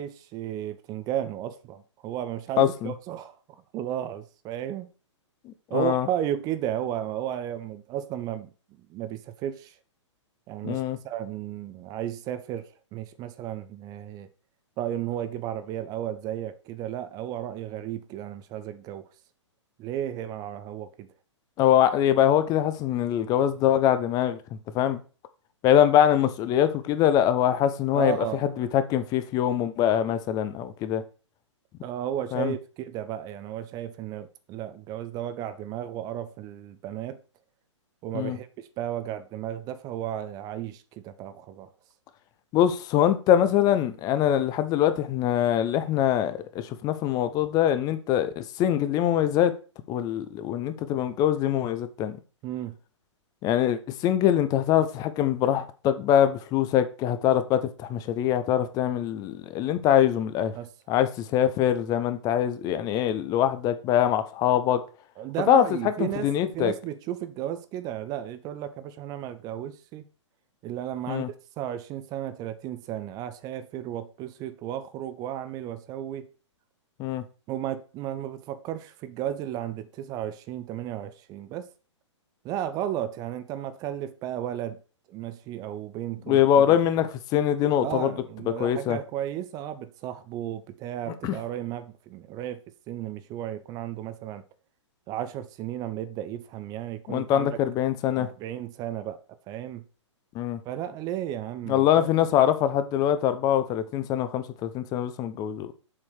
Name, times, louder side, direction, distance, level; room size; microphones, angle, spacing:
voice 1, 0.0-3.4 3.7-4.9 5.7-8.5 8.8-9.8 10.5-14.3 14.8-19.1 19.8-21.1 27.9-28.7 31.8-37.2 38.0-41.7 52.4-52.8 60.5-60.7 65.2-70.0 70.6-71.3 71.6-76.3 77.5-81.7 82.4-84.8 85.1-86.4 86.7-86.8 87.8-94.4 95.1-97.5 98.1-99.8 100.6-102.1, right 11 dB, 25° right, 0.7 m, -34 dB
voice 2, 2.6-2.9 5.4-6.1 10.6-11.0 21.6-25.0 25.6-28.2 28.6-31.0 32.3-32.5 38.1-38.4 42.5-49.5 49.9-52.2 53.4-60.5 60.9-64.8 65.5-66.7 71.1-71.3 77.0-77.2 86.3-88.1 88.6-89.0 91.2-91.4 97.1-98.3 100.3-100.6 101.7-105.7, left 10 dB, 25° left, 0.8 m, -23 dB
7.4 x 4.5 x 6.4 m
figure-of-eight pair, 120°, 16 cm